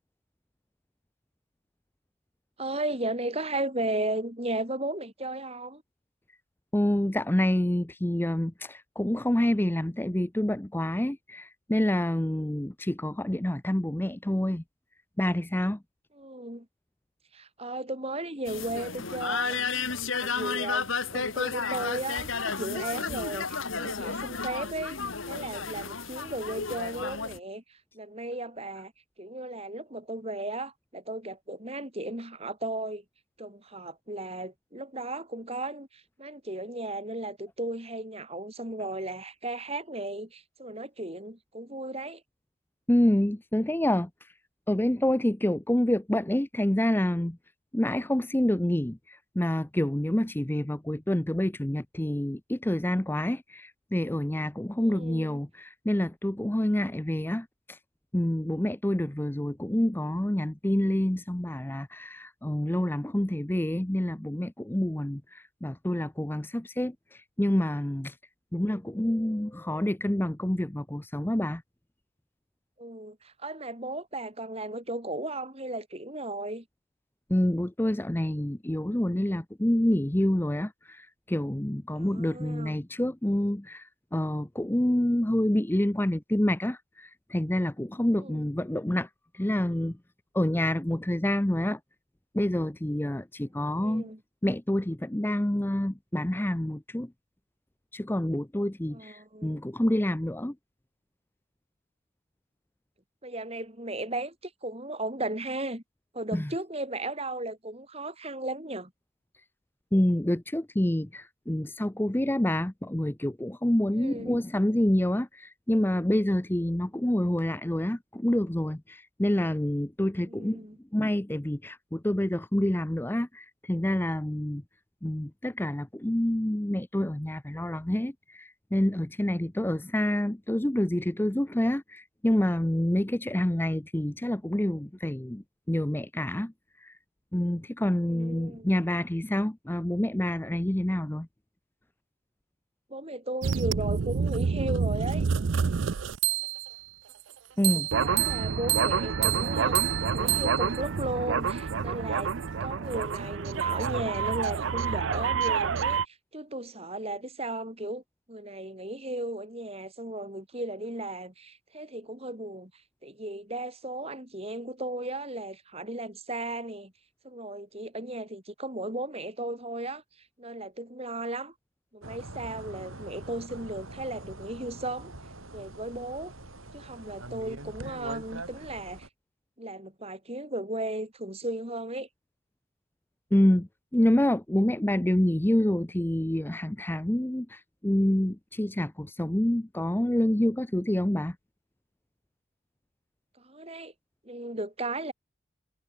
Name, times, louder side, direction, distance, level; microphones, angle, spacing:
voice 1, 2.6-5.8 16.2-16.7 17.3-19.6 20.2-20.9 21.1-25.0 25.2-28.9 29.2-33.0 33.4-42.2 54.8-55.4 72.8-76.6 82.0-82.8 88.2-88.5 93.8-94.2 98.9-99.6 103.2-105.8 106.1-108.9 113.9-114.4 120.2-120.8 138.1-138.7 142.9-145.3 147.7-149.8 150.1-152.3 152.6-158.0 158.3-162.7 163.0-166.9 167.2-170.0 170.4-171.5 171.9-175.1 175.5-176.3 176.7-179.1 179.6-182.1 193.4-193.9 194.2-195.1, right 2 dB, 30° right, 4.5 m, -35 dB
voice 2, 6.7-14.6 15.2-15.8 42.9-44.3 44.7-47.4 47.7-57.8 58.1-68.2 68.5-71.6 77.3-90.0 90.3-91.8 92.3-94.1 94.4-97.1 97.9-100.5 106.3-106.5 109.9-120.6 120.9-124.6 125.0-136.5 136.8-137.0 137.3-141.3 147.6-147.9 183.3-191.4, left 1 dB, 10° left, 0.6 m, -27 dB
sound 1, 18.5-27.4, left 5 dB, 70° left, 2.0 m, -32 dB
sound 2, 143.4-146.8 147.6-156.0, right 7 dB, 65° right, 0.5 m, -27 dB
sound 3, 172.0-179.1, right 2 dB, 80° right, 4.3 m, -43 dB
head